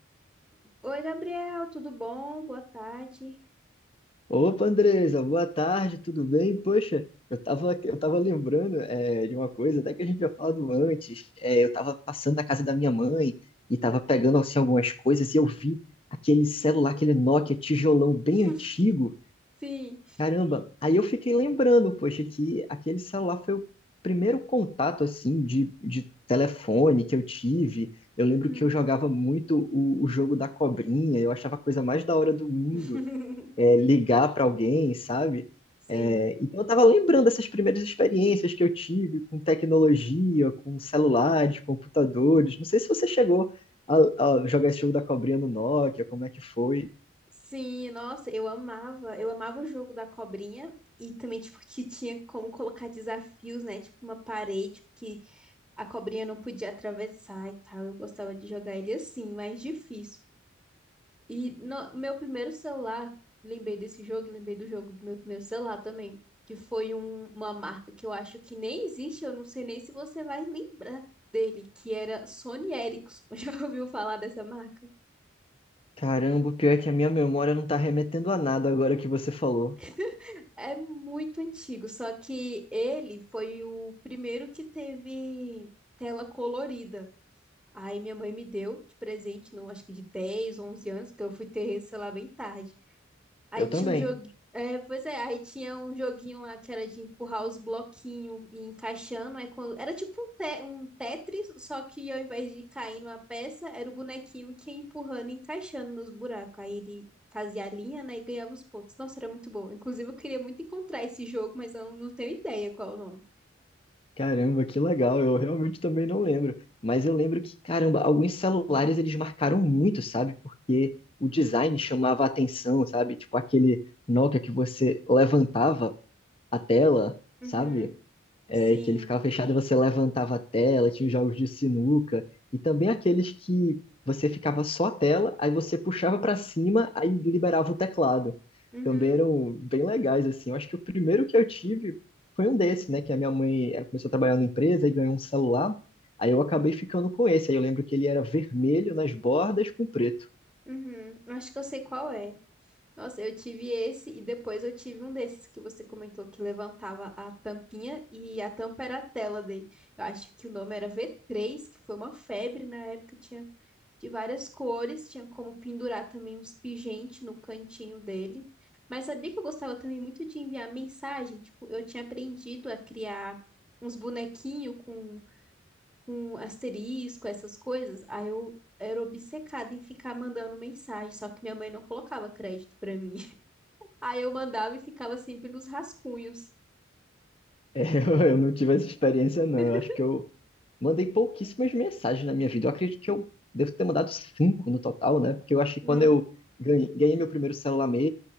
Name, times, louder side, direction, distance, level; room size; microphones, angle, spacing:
voice 1, 0.8-3.3 18.4-18.6 19.6-20.2 28.3-28.8 32.7-33.5 35.9-36.3 47.5-50.7 51.0-54.7 55.0-60.2 61.3-63.1 63.4-66.2 66.5-71.0 71.3-74.7 79.8-85.7 86.0-87.1 87.7-92.7 93.5-94.3 94.5-107.0 107.3-113.2 127.4-127.9 128.7-129.1 138.7-139.2 150.7-152.3 153.0-161.6 161.9-163.0 163.3-163.5 164.0-168.4 168.9-173.4 173.8-175.2 176.1-178.5 178.8-183.3 184.0-186.4 189.6-190.0 195.8-196.1, equal, 5° right, 1.5 m, -36 dB
voice 2, 4.3-13.3 13.7-15.8 16.2-19.1 20.2-23.7 24.0-26.0 26.3-27.9 28.2-33.0 33.6-35.4 35.9-43.5 43.9-46.9 76.0-79.8 93.6-94.1 114.2-120.9 121.2-123.8 124.1-125.9 126.5-127.2 127.5-127.9 128.5-132.2 132.6-138.3 138.8-141.9 142.4-145.7 146.2-150.1 187.7-190.2 190.8-193.3 193.5-196.2 196.6-198.1, left 1 dB, 30° left, 0.8 m, -25 dB
13.0 x 6.5 x 7.1 m
head